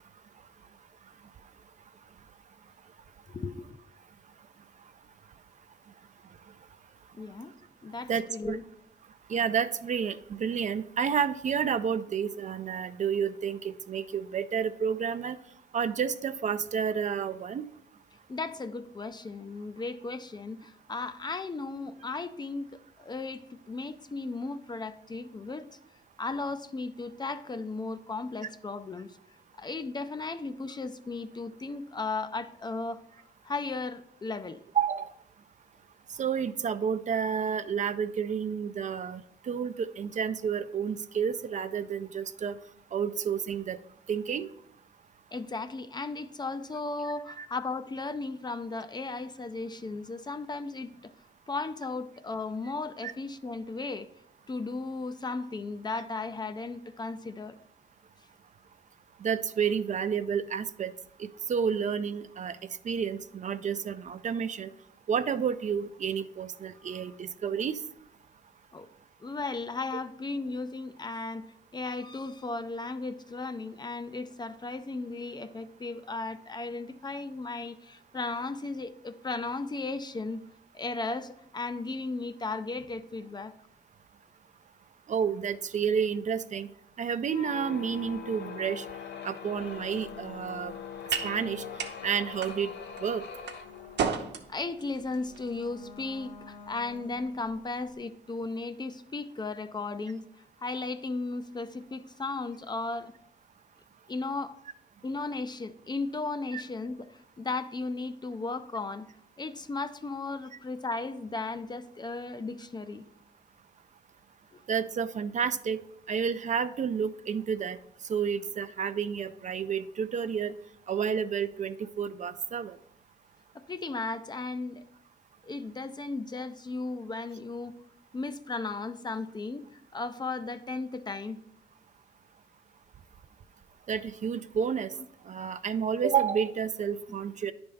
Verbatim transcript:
Yeah, that's That's br- great. yeah, that's bri- brilliant. I have heard about this, and uh, do you think it's make you better programmer or just a faster uh, one? That's a good question. Great question. Uh, I know, I think it makes me more productive, which allows me to tackle more complex problems. It definitely pushes me to think uh, at a higher level. So it's about uh, leveraging the tool to enhance your own skills rather than just uh, outsourcing the thinking. Exactly, and it's also about learning from the A I suggestions. Sometimes it points out a more efficient way to do something that I hadn't considered. That's very valuable aspects. It's so learning uh, experience, not just an automation. What about you? Any personal A I discoveries? Oh, well, I have been using an A I tool for language learning and it's surprisingly effective at identifying my pronunci- pronunciation errors and giving me targeted feedback. Oh, that's really interesting. I have been uh, meaning to brush upon my uh, Spanish, and how did it work? It listens to you speak and then compares it to native speaker recordings, highlighting specific sounds or you know intonation intonations that you need to work on. It's much more precise than just a dictionary. That's a fantastic. I will have to look into that. So it's uh, having a private tutorial available twenty-four bar seven. Uh, pretty much, and it doesn't judge you when you mispronounce something uh, for the tenth time. That a huge bonus. Uh, I'm always a bit uh, self-conscious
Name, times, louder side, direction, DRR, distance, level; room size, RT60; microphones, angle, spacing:
voice 1, 3.3-3.8 7.1-7.5 7.8-8.6 18.3-25.7 26.2-29.2 29.6-33.0 33.4-34.6 45.3-51.1 51.5-54.1 54.5-57.6 66.8-67.2 68.7-68.9 69.2-71.5 71.7-80.4 80.7-83.5 94.5-100.2 100.6-103.1 104.1-104.6 105.0-109.1 109.4-113.1 114.5-114.6 123.5-124.8 125.4-127.7 128.1-131.4, left 3 dB, 25° left, 11 dB, 0.4 m, -36 dB
voice 2, 8.1-8.6 9.3-15.4 15.7-17.6 34.7-35.1 36.2-42.6 42.9-43.8 44.1-44.5 47.4-47.5 53.0-53.1 59.2-60.9 61.2-64.7 65.1-67.8 85.1-86.7 87.0-88.9 89.2-90.7 91.2-91.6 92.0-92.7 93.0-93.2 106.5-106.6 114.7-115.8 116.1-117.8 118.1-120.5 120.9-122.8 133.9-134.9 135.3-137.5, right 7 dB, 45° right, 12 dB, 0.4 m, -30 dB
sound 1, 87.2-97.6, left 7 dB, 80° left, 0.7 m, -43 dB
sound 2, 89.5-97.9, right 6 dB, 80° right, 0.9 m, -39 dB
10.0 x 3.5 x 5.3 m, 0.75 s
cardioid pair, 100°, 18 cm